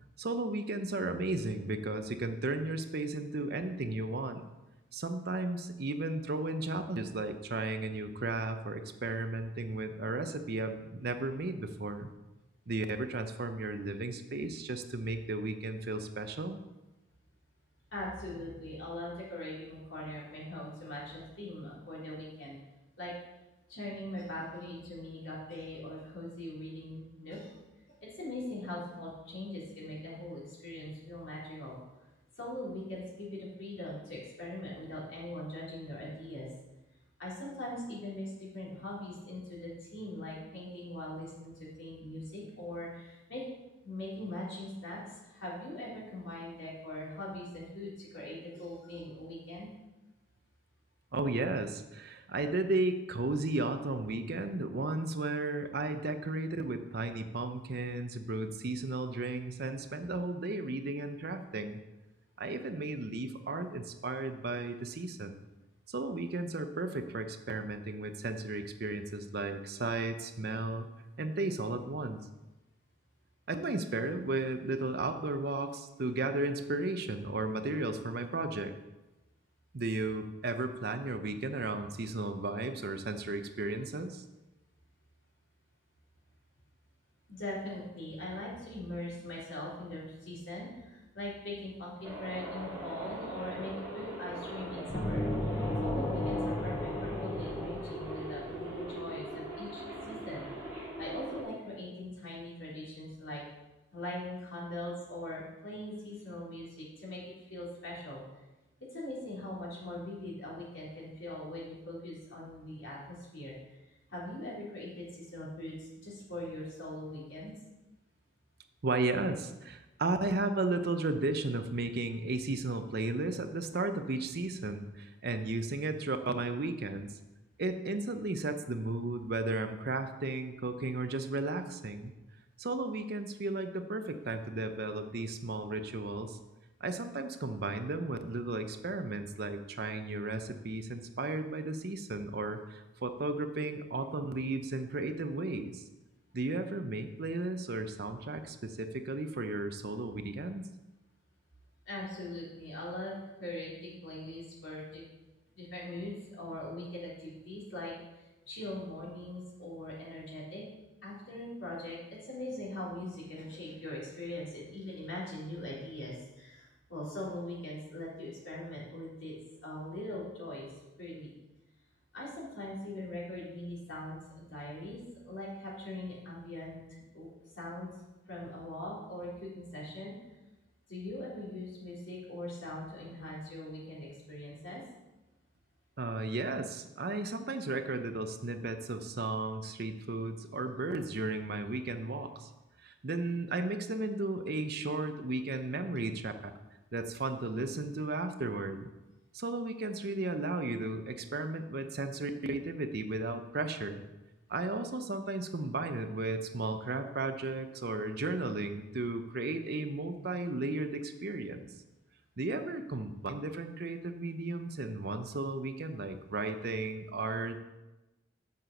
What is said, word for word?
Solo weekends are amazing because you can turn your space into anything you want. Sometimes even throw in challenges like trying a new craft or experimenting with a recipe I've never made before. Do you ever transform your living space just to make the weekend feel special? Absolutely. I love decorating a corner of my home to match a theme for the weekend, like turning my balcony into a mini cafe or a cozy reading nook. It's amazing how small changes can make the whole experience feel magical. Solo weekends give you the freedom to experiment without anyone judging your ideas. I sometimes even mix different hobbies into the theme, like painting while listening to themed music or make, making matching snacks. Have you ever combined decor, hobbies, and food to create a full theme weekend? Oh, yes. I did a cozy autumn weekend once where I decorated with tiny pumpkins, brewed seasonal drinks, and spent the whole day reading and crafting. I even made leaf art inspired by the season. So weekends are perfect for experimenting with sensory experiences like sight, smell, and taste all at once. I find inspired with little outdoor walks to gather inspiration or materials for my project. Do you ever plan your weekend around seasonal vibes or sensory experiences? Definitely. I like to immerse myself in the season, like baking pumpkin bread in fall or making fruit ice cream in summer. Solo weekends are perfect for fully engaging with the, with the joys of each season. I also like creating tiny traditions like lighting candles or playing seasonal music to make it feel special. It's amazing how much more vivid a weekend can feel when you focus on the atmosphere. Have you ever created seasonal foods just for your solo weekends? Why, yes. I have a little tradition of making a seasonal playlist at the start of each season and using it throughout my weekends. It instantly sets the mood whether I'm crafting, cooking, or just relaxing. Solo weekends feel like the perfect time to develop these small rituals. I sometimes combine them with little experiments like trying new recipes inspired by the season or photographing autumn leaves in creative ways. Do you ever make playlists or soundtracks specifically for your solo weekends? Absolutely. I love curating playlists for dif- different moods or weekend activities like chill mornings or energetic afternoon project. It's amazing how music can shape your experience and even imagine new ideas. Well, solo weekends let you experiment with these uh, little joys freely. I sometimes even record mini sounds diaries, like capturing ambient w- sounds from a walk or a cooking session. Do you ever use music or sound to enhance your weekend experiences? Uh, yes, I sometimes record little snippets of songs, street foods, or birds during my weekend walks. Then I mix them into a short weekend memory track that's fun to listen to afterward. Solo weekends really allow you to experiment with sensory creativity without pressure. I also sometimes combine it with small craft projects or journaling to create a multi layered experience. Do you ever combine different creative mediums in one solo weekend, like writing, art?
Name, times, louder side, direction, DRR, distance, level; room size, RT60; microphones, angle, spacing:
voice 1, 0.2-4.4 4.9-12.1 12.7-16.6 51.1-61.8 62.4-65.4 65.9-70.9 71.2-72.2 73.5-78.7 79.7-84.2 118.8-127.1 127.6-132.1 132.6-136.4 136.8-145.8 146.3-150.7 186.0-192.5 192.8-196.5 196.9-198.9 199.3-204.0 204.5-211.7 212.4-217.6, right 2 dB, 55° right, 9 dB, 0.7 m, -34 dB
voice 2, 17.9-22.6 23.0-23.1 23.7-27.6 27.9-31.8 32.4-36.5 37.2-43.4 43.8-49.7 87.3-103.4 103.9-108.2 108.9-113.8 114.1-117.5 151.9-155.0 155.6-160.6 161.0-169.3 169.6-170.7 171.0-171.3 172.1-175.0 175.3-176.8 177.1-177.3 177.6-177.9 178.3-180.2 180.9-184.8, left 1 dB, 85° left, -5 dB, 3.7 m, -41 dB
sound 1, 92.0-101.4, right 1 dB, 10° right, 2.7 m, -41 dB
sound 2, 94.9-98.7, left 1 dB, 15° left, 0.5 m, -34 dB
7.4 x 5.9 x 6.7 m, 1.0 s
head